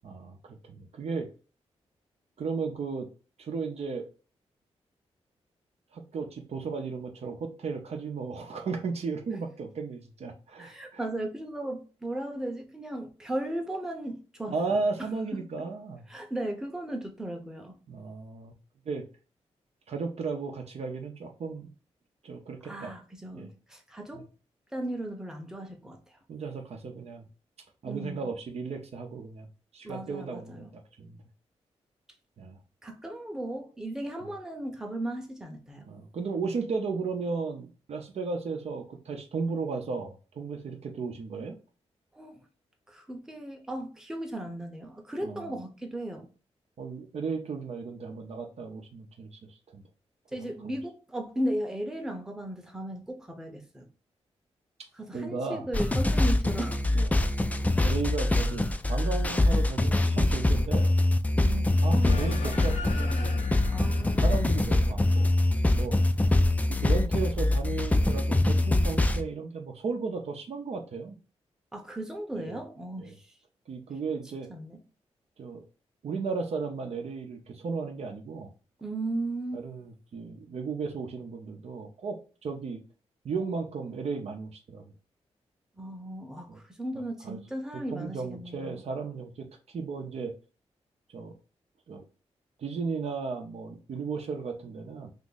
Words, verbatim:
아, 그렇겠네. 그게 그러면 그 주로 이제 학교, 집, 도서관 이런 것처럼 호텔, 카지노, 관광지 이런 거밖에 없겠네 진짜. 맞아요. 그리고 뭐라고 해야 되지? 그냥 별 보면 좋았어요. 아, 사막이니까. 네, 그거는 좋더라고요. 아, 근데 가족들하고 같이 가기는 조금 좀 그렇겠다. 아, 그죠. 예. 가족 단위로는 별로 안 좋아하실 것 같아요. 혼자서 가서 그냥 아무 음. 생각 없이 릴렉스하고 그냥 시간 맞아요, 때우다 보면 맞아요. 딱 좋은데. 야. 가끔 뭐 인생에 한 번은 가볼만 하시지 않을까요? 어, 근데 오실 때도 그러면 라스베가스에서 그 다시 동부로 가서 동부에서 이렇게 들어오신 거예요? 어, 그게 아 기억이 잘 안 나네요. 아, 그랬던 어. 것 같기도 해요. 어, 엘에이 쪽이나 이런 데 한번 나갔다 오시면 재밌었을 텐데. 저 이제 어, 미국 어 근데 엘에이를 안 가봤는데 다음엔 꼭 가봐야겠어요. 가서 그러니까, 한식을 선생님처럼 엘에이가 저기 관광하러 다니면 참 좋은데 아 너무 복잡해. 사람들이 너무 많고 또 렌트에서 다니더라도 교통 정체 이런 게 뭐 서울보다 더 심한 것 같아요. 아 그 정도예요? 어, 네. 그, 그게 이제 저 우리나라 사람만 엘에이를 이렇게 선호하는 게 아니고 음. 다른 외국에서 오시는 분들도 꼭 저기 뉴욕만큼 엘에이 많이 오시더라고요. 아, 그 정도면 진짜 사람이 많으시겠네요. 정체, 사람 정체, 특히 뭐 이제 저, 저 디즈니나 뭐 유니버셜 같은 데는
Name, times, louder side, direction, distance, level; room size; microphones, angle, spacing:
voice 1, 0.0-0.4 0.7-1.3 2.4-3.1 3.4-4.1 5.9-11.0 14.5-16.0 17.9-18.5 18.9-19.1 19.9-21.7 22.2-22.9 23.3-23.5 24.1-24.2 26.3-27.2 27.8-29.5 29.7-30.7 31.0-31.2 32.4-32.6 35.9-41.6 45.2-45.5 46.8-49.3 49.7-49.8 55.1-55.7 56.9-57.2 57.8-60.9 61.8-63.1 64.2-66.0 66.7-71.2 72.4-72.6 73.0-73.1 73.7-74.5 75.4-75.6 76.0-78.5 79.5-82.8 83.2-84.9 86.5-86.6 87.2-87.4 87.7-90.3 91.1-91.3 91.9-92.0 92.6-95.1, right 4 dB, 65° right, 0.6 m, -35 dB
voice 2, 10.6-15.4 16.1-17.8 22.6-24.3 24.7-26.0 27.9-28.3 29.8-30.7 32.8-35.9 42.1-42.4 42.9-46.3 50.3-53.9 54.9-56.8 61.4-61.9 63.7-64.6 71.7-73.3 74.5-74.8 78.8-79.6 85.8-88.8, right 1 dB, 5° right, 0.7 m, -36 dB
sound 1, 55.7-69.2, left 2 dB, 15° left, 0.4 m, -24 dB
sound 2, 62.0-66.8, left 4 dB, 70° left, 0.5 m, -39 dB
2.6 x 2.5 x 3.8 m
cardioid pair, 70°, 12 cm